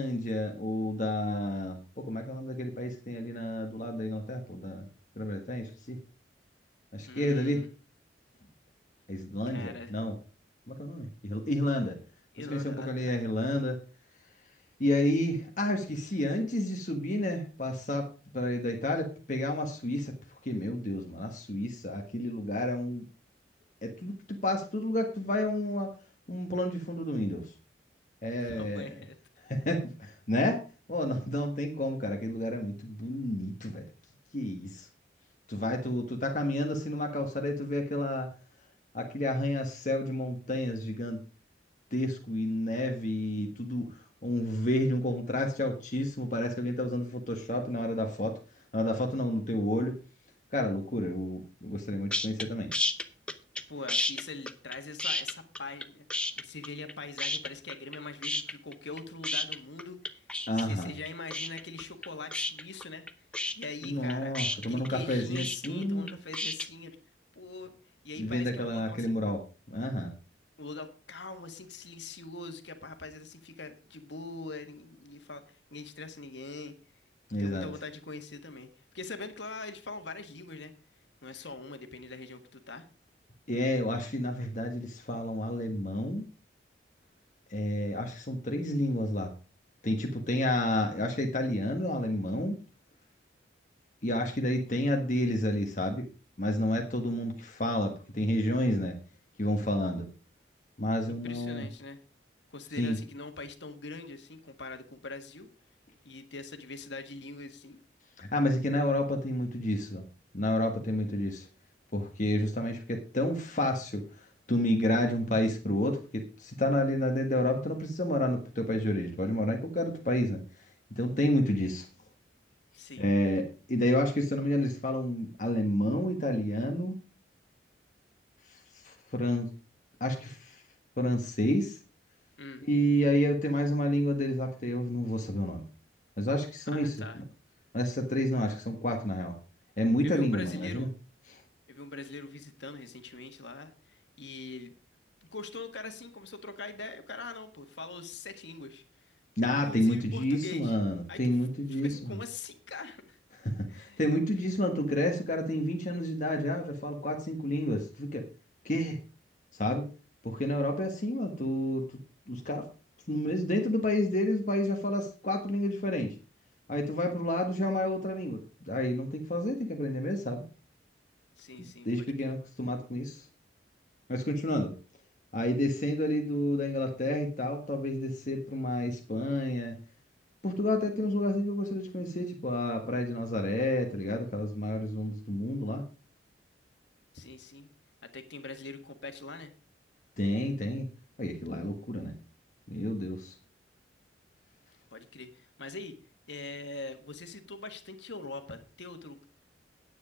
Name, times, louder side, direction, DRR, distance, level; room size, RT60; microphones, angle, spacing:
voice 1, 0.0-4.9 5.2-6.0 6.9-7.6 9.1-10.1 10.7-12.0 12.5-13.8 14.8-18.0 18.3-20.1 20.4-23.0 23.8-25.9 26.3-27.4 28.2-28.9 29.4-30.6 30.9-33.8 34.3-34.9 35.5-38.3 38.9-41.2 41.9-43.9 44.2-48.3 48.7-49.9 50.5-52.7 60.5-60.9 63.8-66.1 68.2-69.4 69.7-70.1 77.3-77.6 83.5-86.3 87.5-89.3 89.8-92.6 94.0-96.1 96.4-98.9 99.4-100.0 100.8-101.6 102.8-103.0 108.2-110.0 110.3-111.5 111.9-120.4 120.9-121.9 123.0-127.0 128.5-128.6 128.8-129.5 130.0-130.6 131.0-131.8 132.7-135.6 136.2-137.2 137.7-139.3 139.8-140.9 141.3-141.4 149.4-152.2 153.4-158.2 158.6-159.0 159.5-159.9 160.2-161.8 162.3-162.6 163.1-166.1 166.7-170.4 171.8-173.3 174.1-174.7 175.3-179.8 180.4-185.8 190.2-190.9 191.2-192.1 192.7-193.4, left 1 dB, 45° left, 3 dB, 1.5 m, -30 dB
voice 2, 7.1-7.7 9.5-10.0 12.3-13.2 28.4-29.2 53.7-56.1 56.4-60.3 60.5-63.1 63.6-67.0 67.3-67.7 68.0-69.1 70.6-76.7 77.4-78.7 78.9-80.7 81.2-82.9 101.2-102.0 102.5-105.5 106.0-107.8 122.7-123.1 132.4-132.6 136.7-137.2 140.0-140.9 141.7-144.7 145.3-148.8 149.5-150.8 151.1-151.4 151.7-153.2 153.7-154.0 171.4-172.3 187.1-187.7 188.1-189.5 194.9-196.0 196.3-199.3, left 3 dB, 80° left, 7 dB, 1.7 m, -43 dB
sound 1, 52.1-52.4 52.7-53.6 53.9-55.8 56.1-56.9 57.2-58.0 58.2-66.7, left 2 dB, 5° left, 0.7 m, -32 dB
9.7 x 9.5 x 5.0 m, 0.34 s
head